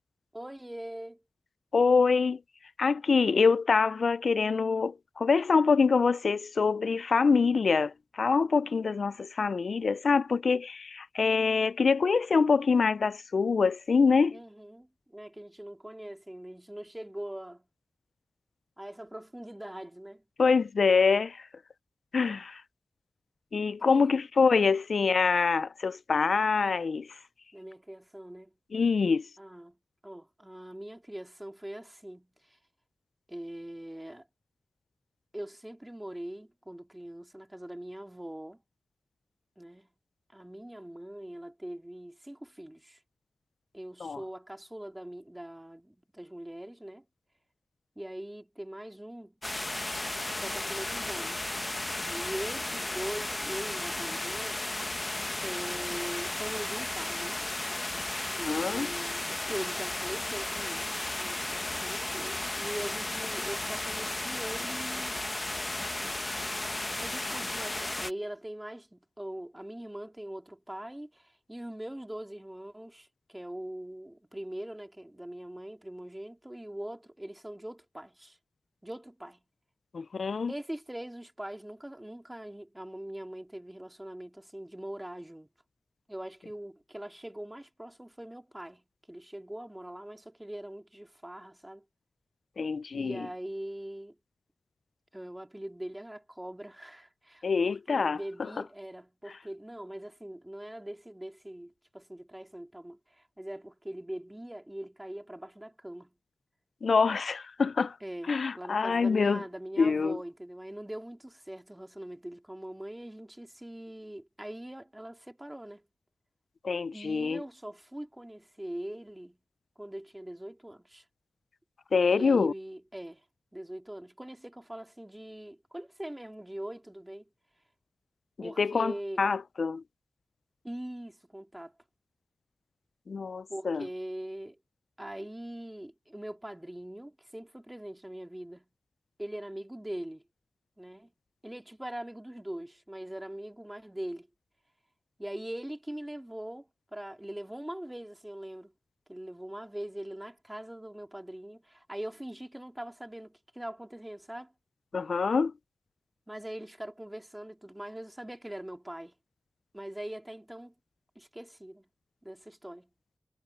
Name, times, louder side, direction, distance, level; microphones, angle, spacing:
voice 1, 0.3-1.2 14.3-17.7 18.8-20.2 23.8-24.2 27.5-28.5 29.4-32.6 33.3-34.3 35.3-38.6 39.6-39.9 40.3-43.0 43.7-47.1 48.0-49.4 50.4-51.6 52.0-55.1 55.4-57.4 58.4-65.2 67.0-78.4 78.8-79.4 80.5-85.5 86.1-91.8 92.9-94.2 95.1-106.2 108.0-115.9 116.9-119.4 119.8-121.0 122.2-123.2 123.5-127.3 128.4-129.3 130.6-131.7 133.5-134.6 135.0-138.7 139.2-140.2 140.8-141.1 141.4-144.3 145.2-148.7 149.1-154.5 156.3-159.2 159.7-160.7 161.2-161.8 162.2-162.9, right 1 dB, 15° right, 3.8 m, -42 dB
voice 2, 1.7-2.4 2.8-14.4 20.4-21.4 22.1-22.6 23.5-27.1 28.7-29.3 44.0-44.2 58.5-58.9 79.9-80.5 92.6-93.3 97.4-98.2 106.8-107.9 108.3-109.4 109.8-110.2 116.6-117.4 121.9-122.5 128.6-129.8 133.1-133.8 154.9-155.5, left 5 dB, 75° left, 0.4 m, -25 dB
sound 1, 49.4-68.1, left 2 dB, 30° left, 0.9 m, -34 dB
cardioid pair, 55°, 0 cm